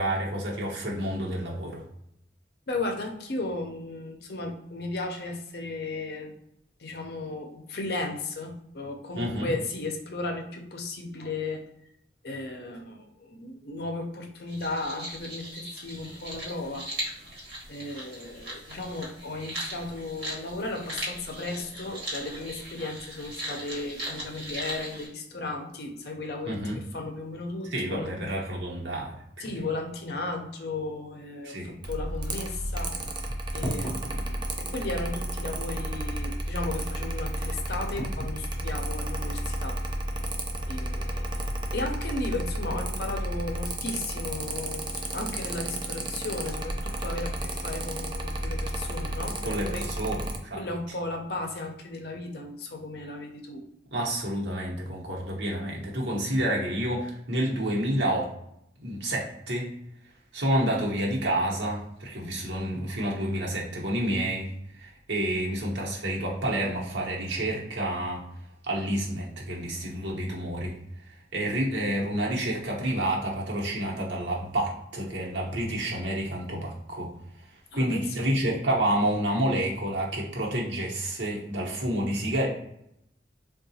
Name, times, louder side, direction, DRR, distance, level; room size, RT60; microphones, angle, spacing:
voice 1, 0.0-1.8 9.1-9.5 26.4-26.8 27.7-29.4 31.4-31.7 49.4-50.6 53.9-58.3 58.8-59.7 60.3-64.5 64.7-68.2 68.6-70.7 71.1-77.1 77.7-82.5, right 1 dB, 85° right, -2 dB, 0.9 m, -29 dB
voice 2, 2.7-6.3 6.8-11.6 12.2-16.9 17.7-28.2 29.4-33.0 33.5-39.8 40.7-49.9 50.6-53.6 77.7-78.4, left 2 dB, 60° left, 3 dB, 0.6 m, -35 dB
sound 1, 14.5-25.1, equal, 60° right, 1.3 m, -38 dB
sound 2, 31.8-41.5, equal, 10° left, 1.0 m, -43 dB
Mechanical fan, 31.8-50.4, right 1 dB, 25° right, 0.3 m, -32 dB
3.7 x 2.3 x 2.7 m, 0.77 s
head